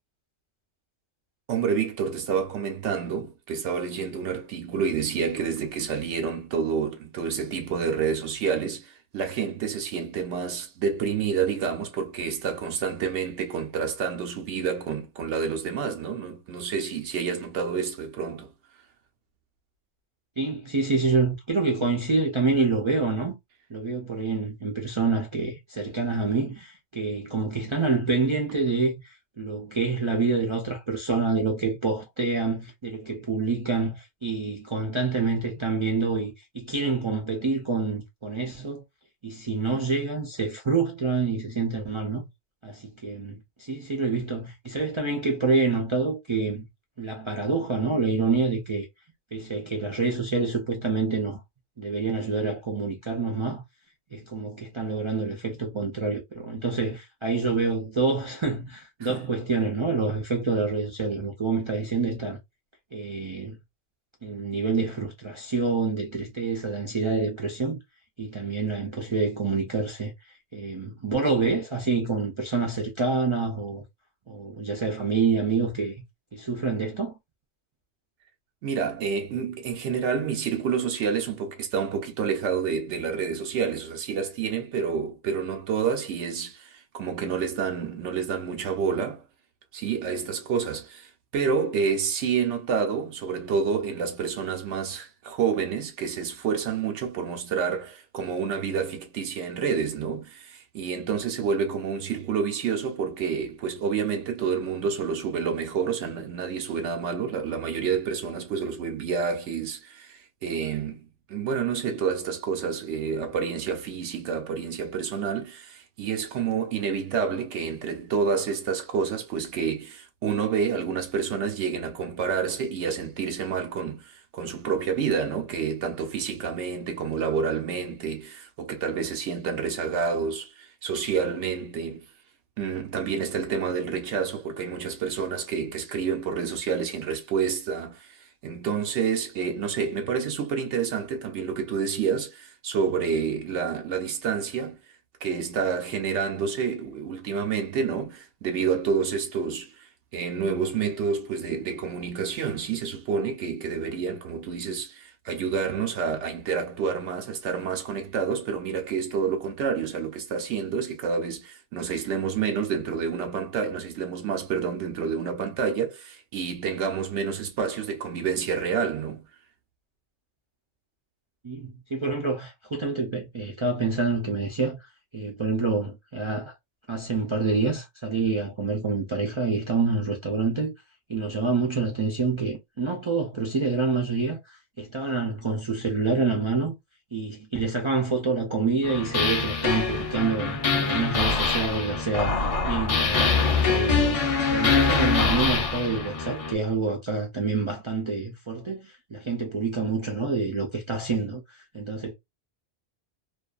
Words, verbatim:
Hombre, Víctor, te estaba comentando que estaba leyendo un artículo y decía que desde que salieron todo, todo ese tipo de redes sociales, la gente se siente más deprimida, digamos, porque está constantemente contrastando su vida con, con la de los demás, ¿no? No, no sé si, si hayas notado esto de pronto. Sí, sí, sí, sí, yo creo que coincido y también y lo veo, ¿no? Lo veo por ahí en, en personas que, cercanas a mí, que como que están al pendiente de lo que es la vida de las otras personas, de lo que postean, de lo que publican y constantemente están viendo y, y quieren competir con, con eso y si no llegan se frustran y se sienten mal, ¿no? Así que mm, sí, sí lo he visto. Y sabes también que por ahí he notado que la paradoja, ¿no? La ironía de que pese a que las redes sociales supuestamente nos deberían ayudar a comunicarnos más, es como que están logrando el efecto contrario. Pero entonces ahí yo veo dos, dos cuestiones, ¿no? Los efectos de las redes sociales. Lo que vos me estás diciendo está eh, el nivel de frustración, de tristeza, de ansiedad, de depresión y también la imposibilidad de comunicarse. Eh, ¿vos lo ves así con personas cercanas o, o ya sea de familia, amigos que, que sufren de esto? Mira, eh, m- en general mi círculo social es un po- está un poquito alejado de, de las redes sociales, o sea, sí las tienen, pero, pero no todas y es como que no les dan, no les dan mucha bola, ¿sí? A estas cosas. Pero eh, sí he notado, sobre todo en las personas más jóvenes, que se esfuerzan mucho por mostrar como una vida ficticia en redes, ¿no? Y entonces se vuelve como un círculo vicioso porque pues obviamente todo el mundo solo sube lo mejor, o sea, na- nadie sube nada malo, la, la mayoría de personas pues solo suben viajes, eh, bueno, no sé, todas estas cosas, eh, apariencia física, apariencia personal, y es como inevitable que entre todas estas cosas pues que uno ve, algunas personas lleguen a compararse y a sentirse mal con, con su propia vida, ¿no? Que tanto físicamente como laboralmente, o que tal vez se sientan rezagados socialmente. Mm, También está el tema del rechazo, porque hay muchas personas que, que escriben por redes sociales sin respuesta. Entonces, eh, no sé, me parece súper interesante también lo que tú decías sobre la, la distancia que está generándose últimamente, ¿no? Debido a todos estos eh, nuevos métodos, pues, de, de comunicación, ¿sí? Se supone que, que deberían, como tú dices, ayudarnos a, a interactuar más, a estar más conectados, pero mira que es todo lo contrario, o sea, lo que está haciendo es que cada vez nos aislemos menos dentro de una pantalla, nos aislemos más, perdón, dentro de una pantalla y tengamos menos espacios de convivencia real, ¿no? Sí, sí, por ejemplo, justamente pe- eh, estaba pensando en lo que me decía. Eh, por ejemplo, a- hace un par de días salí a comer con mi pareja y estábamos en un restaurante y nos llamaba mucho la atención que no todos, pero sí la gran mayoría, estaban al- con su celular en la mano y, y le sacaban foto a la comida y se veía que la estaban publicando en las redes sociales, ya sea Instagram, Facebook. También con el mismo estado de WhatsApp, que es algo acá también bastante fuerte, la gente publica mucho, ¿no? De lo que está haciendo. Entonces,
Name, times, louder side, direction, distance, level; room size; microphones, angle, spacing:
voice 1, 1.5-18.5 59.1-59.3 78.6-89.3 89.7-132.1 132.6-144.8 145.2-169.2, right 6 dB, 85° right, 0.9 m, -28 dB
voice 2, 20.4-23.3 23.7-38.8 39.2-42.3 42.6-46.6 47.0-48.9 49.3-51.4 51.8-53.6 54.1-62.4 62.9-63.6 64.2-67.8 68.2-70.1 70.5-73.8 74.3-76.0 76.3-77.1 171.4-174.8 175.1-176.5 176.9-180.7 181.1-186.7 187.1-202.1, right 4 dB, 45° right, 0.4 m, -27 dB
sound 1, 188.8-196.5, left 4 dB, 40° left, 0.5 m, -24 dB
2.5 x 2.3 x 2.3 m
omnidirectional pair, 1.2 m